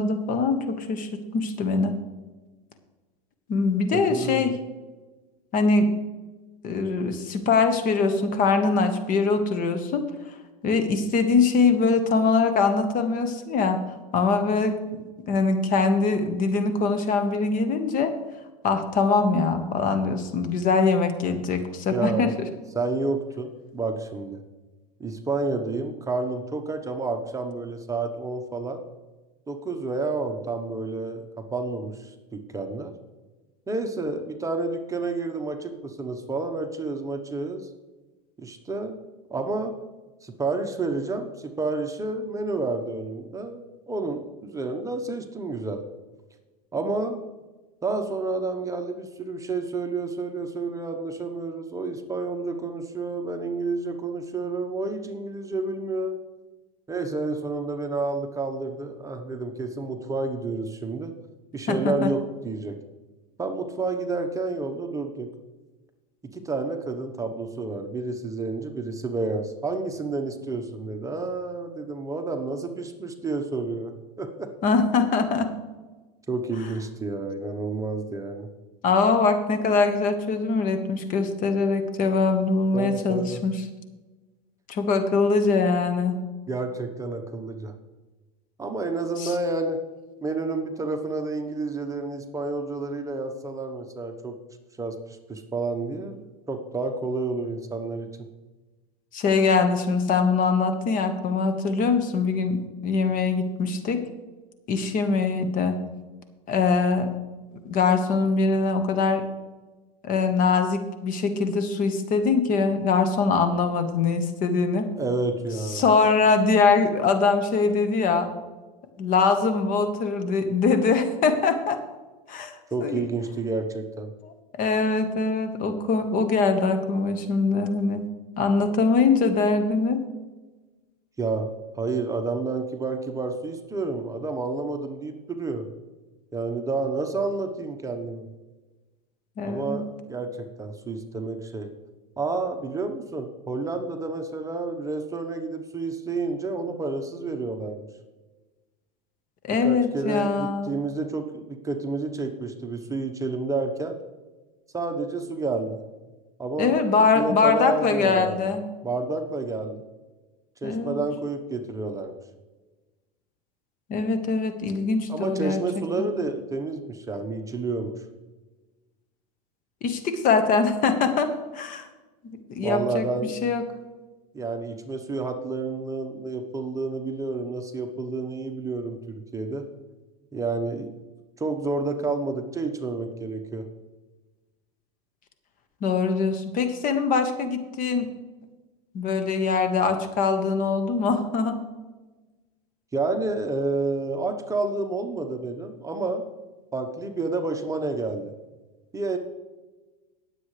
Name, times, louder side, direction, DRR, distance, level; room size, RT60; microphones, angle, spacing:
voice 1, 0.0-1.9 3.5-4.5 5.5-5.9 6.6-10.0 10.6-13.8 14.1-14.8 15.3-18.1 18.6-22.5 61.7-62.1 74.6-75.5 78.8-83.6 84.7-86.2 89.2-89.3 99.1-104.0 104.7-105.8 106.5-107.1 107.6-109.2 110.0-114.9 115.7-118.3 119.0-121.8 122.3-122.5 122.8-123.1 124.2-124.3 124.6-128.1 128.4-130.0 139.4-139.8 149.4-150.8 156.6-158.6 160.6-161.0 163.9-165.6 166.0-166.1 169.8-171.9 172.5-173.0 173.4-173.7 185.8-188.1 188.9-191.6, left 4 dB, 40° left, 8 dB, 1.4 m, -23 dB
voice 2, 3.9-4.5 21.9-22.3 22.7-24.4 25.0-28.8 29.5-32.9 33.7-37.7 38.4-39.0 39.3-39.7 40.2-45.8 46.7-47.2 47.8-56.2 56.9-61.1 61.5-62.8 63.4-65.3 66.3-73.9 74.2-74.5 76.3-78.5 82.7-83.4 86.5-87.7 88.6-89.8 90.2-94.4 94.8-95.0 95.3-98.1 115.0-115.9 122.7-124.1 131.2-131.5 131.8-135.7 136.3-138.3 139.4-141.7 142.2-147.8 149.6-153.9 154.7-155.8 156.4-156.8 157.1-158.4 158.8-159.8 160.6-162.2 165.1-167.9 172.6-173.3 174.3-179.6 180.3-180.9 181.4-183.6 192.9-196.2 196.7-198.3 198.9-199.2, right 3 dB, 15° right, 5 dB, 1.1 m, -30 dB
19.0 x 7.7 x 3.3 m, 1.2 s
hypercardioid pair, 105°, 21 cm